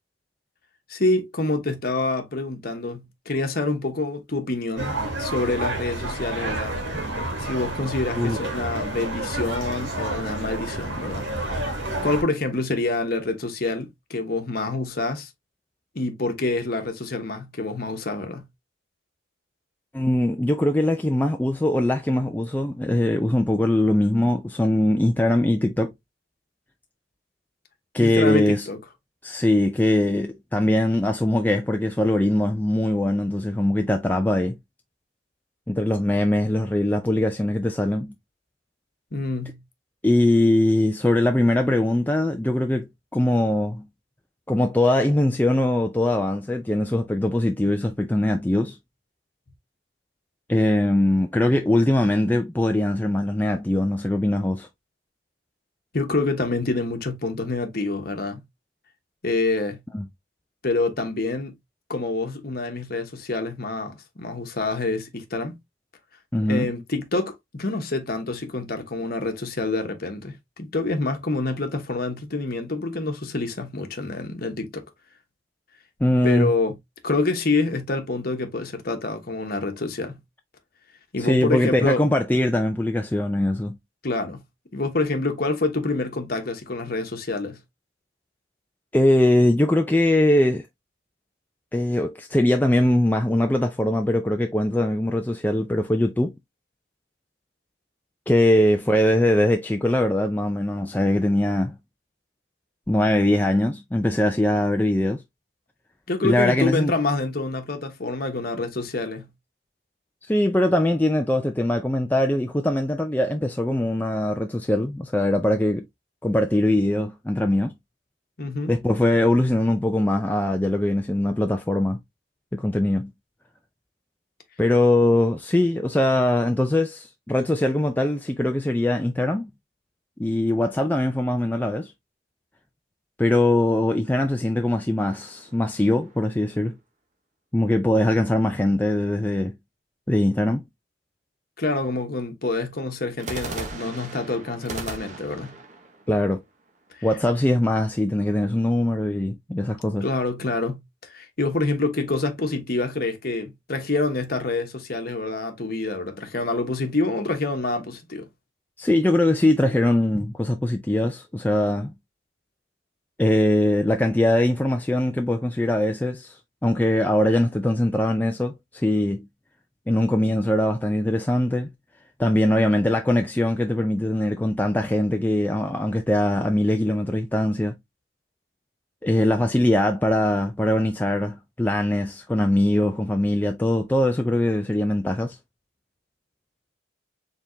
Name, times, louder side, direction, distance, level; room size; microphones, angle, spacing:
voice 1, 0.9-6.8 7.4-11.6 12.0-15.3 15.9-18.4 28.0-28.8 39.1-39.6 55.9-58.4 59.2-59.8 60.6-61.5 61.9-65.5 66.5-74.8 76.2-76.8 77.0-80.2 81.1-82.0 84.0-84.4 84.7-87.6 106.1-109.3 118.4-118.7 141.6-145.5 146.9-147.1 150.0-158.3, left 2 dB, 50° left, 1.0 m, -27 dB
sound 1, 4.8-12.2, right 2 dB, 70° right, 2.1 m, -30 dB
voice 2, 19.9-25.9 27.9-28.7 29.2-34.6 35.7-38.1 40.0-42.9 43.1-43.8 44.5-48.8 50.5-54.7 59.9-60.1 66.3-66.7 76.0-76.5 81.2-83.8 88.9-90.6 91.7-96.3 98.3-101.8 102.9-105.2 106.2-106.9 110.3-115.8 116.2-117.7 118.7-122.0 122.5-123.1 124.6-129.5 130.2-131.9 133.2-136.7 137.5-139.6 140.1-140.6 146.1-146.4 147.0-150.0 158.8-161.9 163.2-166.4 166.6-169.3 169.9-171.7 172.2-177.8 179.0-185.4, left 1 dB, 10° left, 0.4 m, -21 dB
sound 2, 135.0-136.4 143.2-147.1, right 3 dB, 40° right, 0.8 m, -38 dB
4.6 x 3.5 x 2.6 m
head